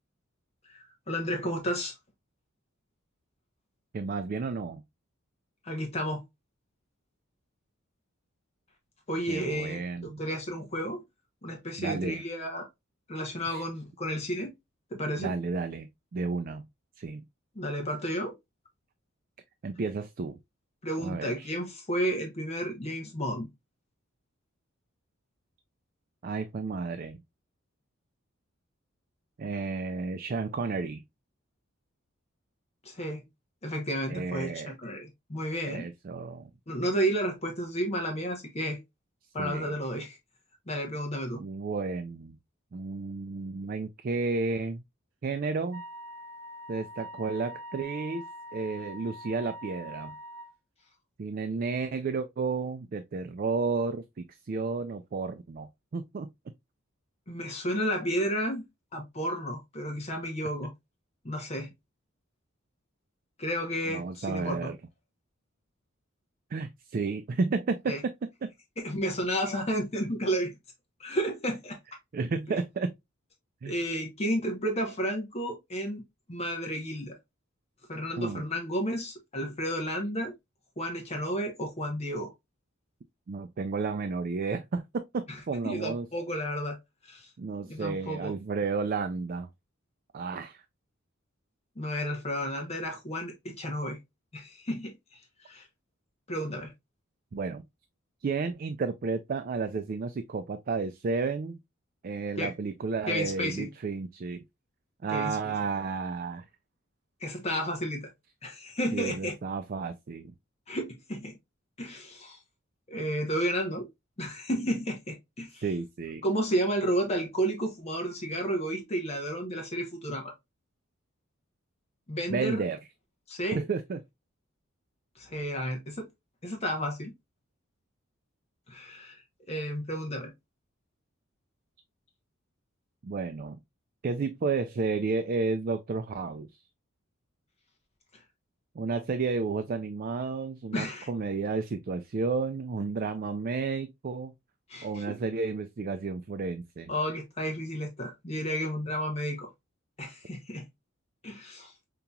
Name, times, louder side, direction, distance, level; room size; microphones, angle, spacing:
voice 1, 0.6-2.0 5.6-6.2 9.1-9.8 10.2-11.0 11.4-12.7 13.1-14.5 14.9-15.3 17.6-18.3 20.8-23.5 32.8-33.3 33.6-35.9 36.7-38.8 39.3-40.2 40.7-41.4 57.3-58.6 58.9-60.7 61.2-61.7 63.4-64.7 67.9-68.0 68.8-70.5 71.0-71.8 72.5-72.6 73.6-76.0 76.3-77.2 77.9-80.3 80.8-82.3 85.3-85.4 85.6-87.3 87.7-88.3 91.8-94.0 94.3-95.7 96.3-96.7 102.4-102.5 103.1-103.7 105.1-105.5 107.2-108.1 108.4-109.4 110.7-111.4 111.8-112.4 112.9-113.9 114.2-115.6 116.2-120.3 122.1-122.6 123.3-123.7 125.2-126.1 126.4-127.1 128.7-130.3 140.7-141.1 144.7-145.2 146.9-149.5 150.0-150.6 151.2-151.7, equal, 30° left, 0.9 m, -32 dB
voice 2, 3.9-4.8 9.3-10.2 11.8-12.2 13.4-13.6 15.2-16.7 17.0-17.3 19.6-20.4 21.0-21.5 26.2-27.2 29.4-31.0 34.1-34.7 35.7-36.5 39.4-39.8 41.4-42.4 42.7-44.8 45.2-45.8 46.7-48.3 48.5-50.2 51.2-56.3 63.9-64.8 66.5-67.8 68.4-68.5 72.1-72.9 73.6-73.8 78.2-78.4 83.3-86.1 87.4-89.5 90.1-90.6 97.3-97.6 98.2-101.6 102.0-104.4 105.0-106.4 108.9-110.3 115.6-116.2 122.3-122.8 123.5-124.0 133.0-133.6 134.0-136.6 138.8-144.3 144.8-146.9, right 4 dB, 45° right, 0.4 m, -32 dB
Wind instrument woodwind instrument, 45.7-50.5, equal, 70° right, 0.7 m, -44 dB
5.3 x 2.9 x 2.2 m
head